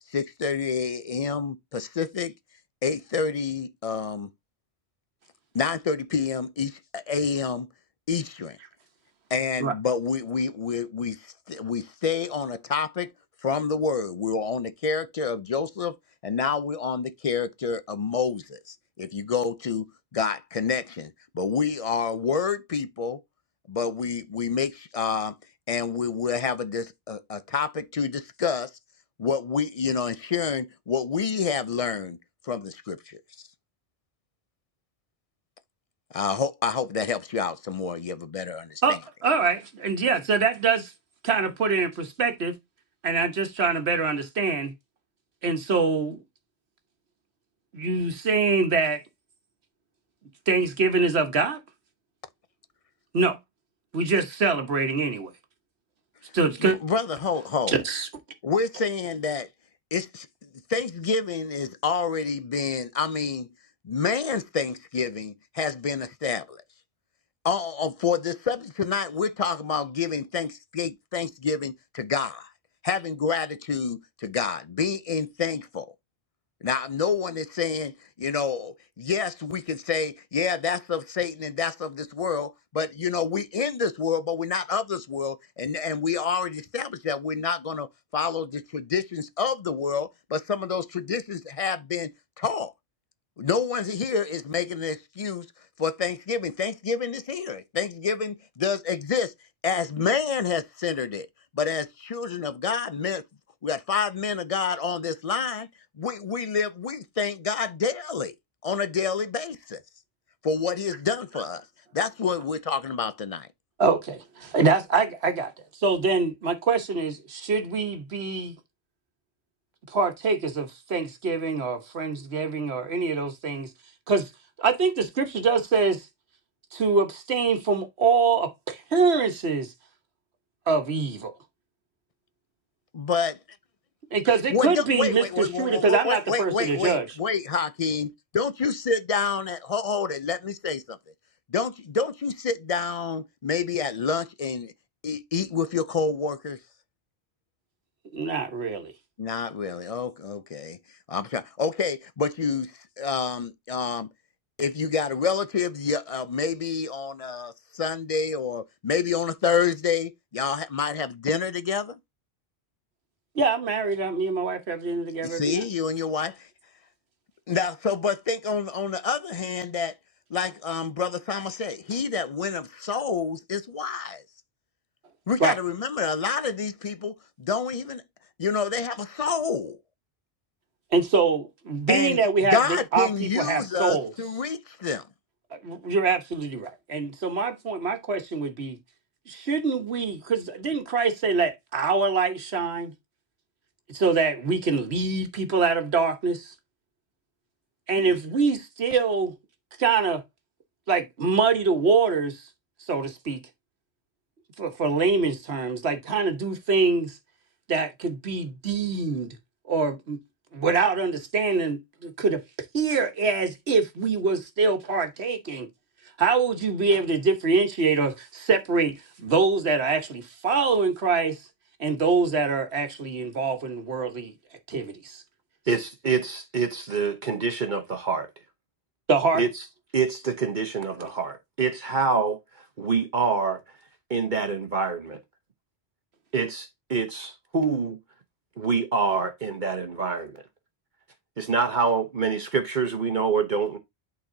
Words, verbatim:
six thirty a m Pacific, eight thirty, um, nine thirty p m a m Eastern. Right. And but we we we we we stay on a topic from the Word. We were on the character of Joseph, and now we're on the character of Moses. If you go to God Connection, but we are Word people. But we we make uh, and we will have a, dis, a a topic to discuss what we you know and sharing what we have learned from the Scriptures. I hope I hope that helps you out some more. You have a better understanding. Oh, all right, and yeah, so that does kind of put it in perspective, and I'm just trying to better understand. And so, you saying that Thanksgiving is of God? No, we just celebrating anyway. Still, good. Brother, hold hold. Yes. We're saying that it's Thanksgiving has already been. I mean, man's Thanksgiving has been established. Uh, for the subject tonight, we're talking about giving thanks, Thanksgiving to God, having gratitude to God, being thankful. Now, no one is saying, you know, yes, we can say, yeah, that's of Satan and that's of this world. But, you know, we in this world, but we're not of this world. And, and we already established that we're not going to follow the traditions of the world. But some of those traditions have been taught. No one here is making an excuse for Thanksgiving. Thanksgiving is here. Thanksgiving does exist as man has centered it. But as children of God, men, we got five men of God on this line. We we live, we thank God daily, on a daily basis, for what he has done for us. That's what we're talking about tonight. Okay. And that's I I got that. So then my question is, should we be partakers of Thanksgiving or Friendsgiving or any of those things? Because I think the scripture does says to abstain from all appearances of evil. But because it wait, could be wait, wait, misconstrued, because I'm not the wait, person wait, to wait, judge. Wait, Hakeem, don't you sit down at hold, hold it. Let me say something. Don't don't you sit down maybe at lunch and eat, eat with your co-workers? Not really. Not really. Okay, okay. I'm sorry. Okay, but you um um if you got a relative, uh, maybe on a Sunday or maybe on a Thursday, y'all ha- might have dinner together. Yeah, I'm married. Me and my wife have dinner together. See, you and your wife. Now, so but think on on the other hand that like um Brother Thomas said, he that winneth souls is wise. We got to remember a lot of these people don't even, you know, they have a soul. And so, being and that we have God our can people use have souls us to reach them. You're absolutely right. And so, my point, my question would be, shouldn't we? Because didn't Christ say, "Let our light shine," so that we can lead people out of darkness? And if we still kind of like muddy the waters, so to speak, for, for layman's terms, like kind of do things that could be deemed or without understanding could appear as if we were still partaking, how would you be able to differentiate or separate those that are actually following Christ and those that are actually involved in worldly activities? It's it's it's the condition of the heart. The heart? It's it's the condition of the heart. It's how we are in that environment. It's it's who we are in that environment. It's not how many scriptures we know or don't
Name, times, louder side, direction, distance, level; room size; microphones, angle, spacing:
voice 1, 0.1-2.3 2.8-4.3 5.5-7.7 8.1-8.6 9.3-13.1 13.4-16.0 16.2-19.9 20.1-23.2 23.7-25.4 25.7-28.7 29.2-32.2 32.5-33.2 36.1-39.0 56.6-57.8 58.4-59.5 59.9-63.5 63.8-66.6 67.4-72.5 72.8-75.9 76.6-77.9 78.2-87.9 88.1-92.7 93.4-95.5 95.8-99.3 99.6-101.3 101.5-103.2 103.6-105.7 106.0-108.3 108.6-109.8 110.4-111.7 111.9-113.5 132.9-133.4 134.5-138.1 138.3-141.0 141.5-144.7 145.0-146.6 149.2-150.8 151.1-154.1 154.6-162.0 165.2-166.5 167.5-169.9 170.3-174.2 175.3-178.0 178.4-179.8 181.9-182.2 182.5-185.1 198.0-198.2, left 5 dB, 45° left, 0.5 m, -28 dB
voice 2, 38.8-40.9 41.2-42.5 43.0-44.7 45.4-46.2 47.7-49.0 50.5-51.6 53.1-53.4 53.9-55.3 56.3-56.8 57.7-58.1 113.8-118.5 119.9-123.7 124.1-124.3 124.6-126.1 126.7-129.7 130.7-131.3 134.1-137.0 148.1-148.9 163.3-165.6 175.4-175.6 180.9-182.6 182.9-184.1 185.5-188.8 189.3-192.9 193.9-196.5 197.9-199.4 199.8-200.2 200.9-202.4 202.8-203.4 204.6-207.2 207.7-209.4 209.7-210.2 210.5-212.4 212.7-215.7 216.2-221.4 221.8-224.3 224.7-225.2 229.1-229.4 231.0-231.1, right 4 dB, 75° right, 1.4 m, -24 dB
voice 3, 225.7-228.3 229.3-229.5 229.9-232.4 232.8-233.6 234.1-235.2 236.3-238.0 238.6-240.4 241.4-243.8, right 5 dB, 50° right, 1.0 m, -26 dB
11.5 x 4.1 x 2.6 m
omnidirectional pair, 1.1 m